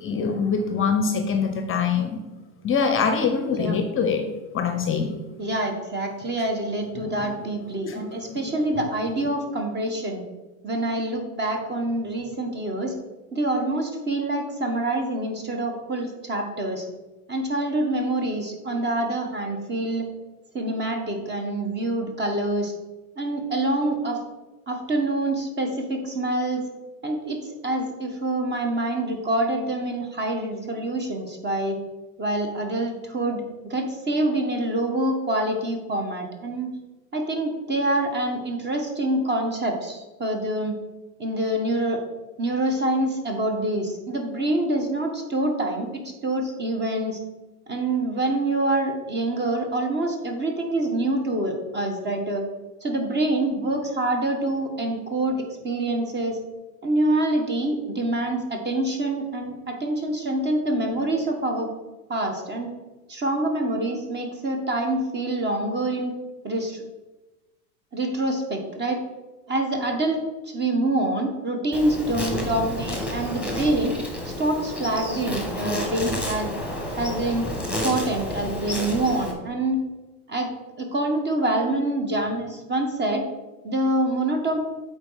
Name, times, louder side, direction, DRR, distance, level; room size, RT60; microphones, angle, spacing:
voice 1, 0.0-2.2 2.6-4.2 4.5-5.1 7.0-7.2 7.8-8.5, left 5 dB, 30° left, 7 dB, 0.8 m, -24 dB
voice 2, 5.4-10.2 10.6-12.9 13.3-16.8 17.3-20.1 20.5-22.7 23.2-24.2 24.7-26.6 27.0-27.4 27.6-31.8 32.2-36.7 37.1-40.8 41.2-42.0 42.4-47.2 47.7-52.4 52.8-56.4 56.8-61.7 62.1-62.7 63.1-66.1 66.4-66.8 67.9-69.0 69.5-70.2 70.5-73.9 74.2-76.5 76.9-77.5 77.8-79.8 80.3-83.2 83.6-84.6, right 1 dB, 25° right, 4 dB, 1.6 m, -26 dB
Insect, 71.7-79.3, left 1 dB, 5° right, 1.8 m, -30 dB
7.8 x 4.4 x 5.7 m, 1.1 s
hypercardioid pair, 105°, 44 cm